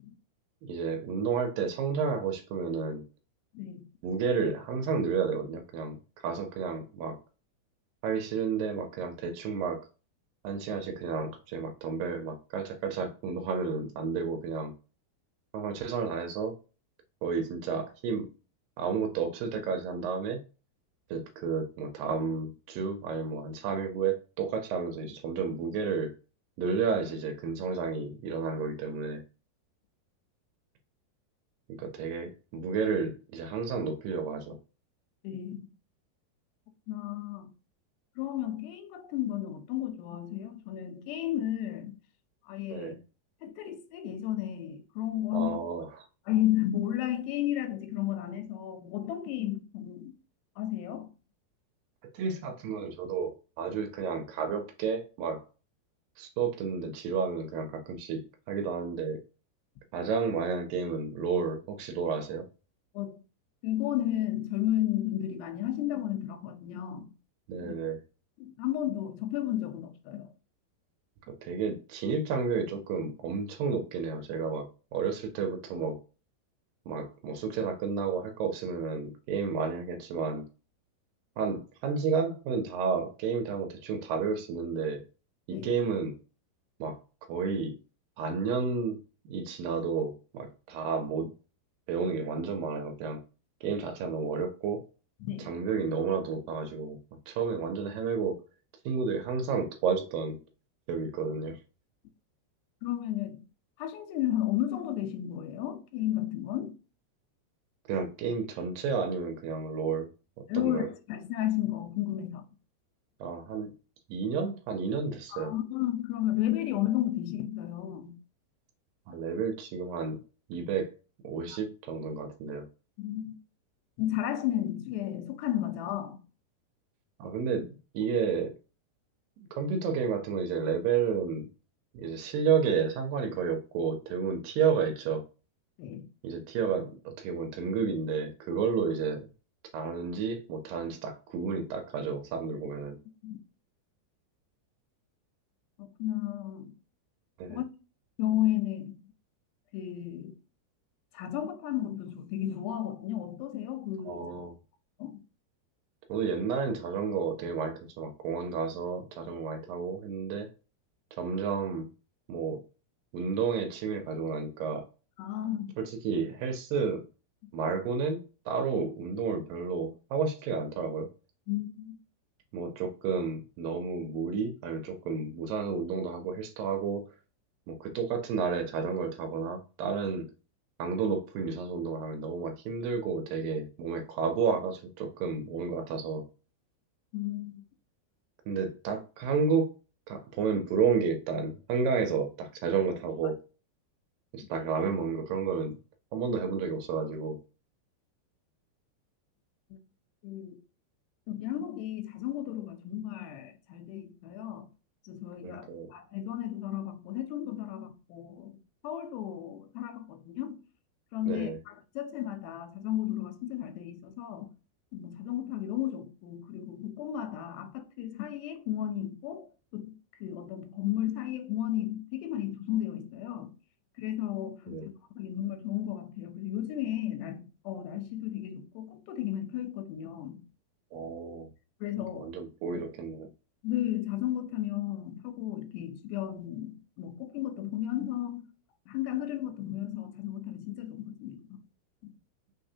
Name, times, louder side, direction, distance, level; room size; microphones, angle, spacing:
voice 1, 0.6-3.0 4.0-6.0 6.2-7.2 8.0-9.9 10.4-14.7 15.5-16.6 17.2-18.3 18.8-20.4 21.1-26.1 26.6-29.2 31.7-34.6 42.7-42.9 45.3-45.9 52.0-55.5 56.2-59.2 59.9-62.5 67.5-68.0 71.3-76.0 76.9-80.5 81.4-85.0 85.5-86.2 86.8-87.0 87.3-87.8 88.2-91.3 91.9-93.2 93.6-94.8 95.5-97.0 97.3-98.4 98.9-100.4 100.9-101.6 107.9-110.1 110.5-110.9 113.2-113.7 114.1-115.5 119.1-120.2 120.5-120.9 121.2-122.7 127.2-128.5 129.4-131.5 131.9-135.2 136.2-139.3 139.7-143.0 147.4-147.6 154.1-154.5 156.1-160.5 161.2-161.9 162.3-162.6 163.1-164.9 165.8-167.0 167.5-171.1 172.5-177.1 177.7-180.3 180.8-186.3 188.5-189.7 190.1-193.4 194.3-195.8 196.1-197.4 205.4-205.9 211.3-211.6 224.7-224.9 230.9-231.5 232.2-233.3, right 5 dB, 85° right, 2.0 m, -31 dB
voice 2, 3.5-3.9 35.2-35.7 36.9-37.5 38.2-42.0 42.5-43.0 43.4-45.6 46.3-50.1 50.6-51.1 62.9-63.2 63.6-67.1 67.6-67.8 68.4-70.3 85.5-85.7 95.2-95.5 102.8-103.5 103.8-106.8 110.5-112.5 115.3-118.2 123.0-123.4 124.0-126.2 135.8-136.1 143.2-143.4 145.8-146.8 147.5-147.7 148.2-149.0 149.7-150.4 151.1-154.3 155.0-155.2 165.2-165.8 167.4-167.5 171.5-172.0 187.1-187.6 199.7-199.8 200.2-200.6 201.3-204.7 205.0-208.6 208.8-210.6 211.1-214.5 214.9-219.9 220.2-223.5 224.0-224.8 225.2-230.5 231.8-232.3 232.7-232.9 233.6-238.4 238.9-241.6 242.0-242.1, left 13 dB, 90° left, 2.8 m, -33 dB
5.7 x 3.4 x 2.7 m
omnidirectional pair, 4.7 m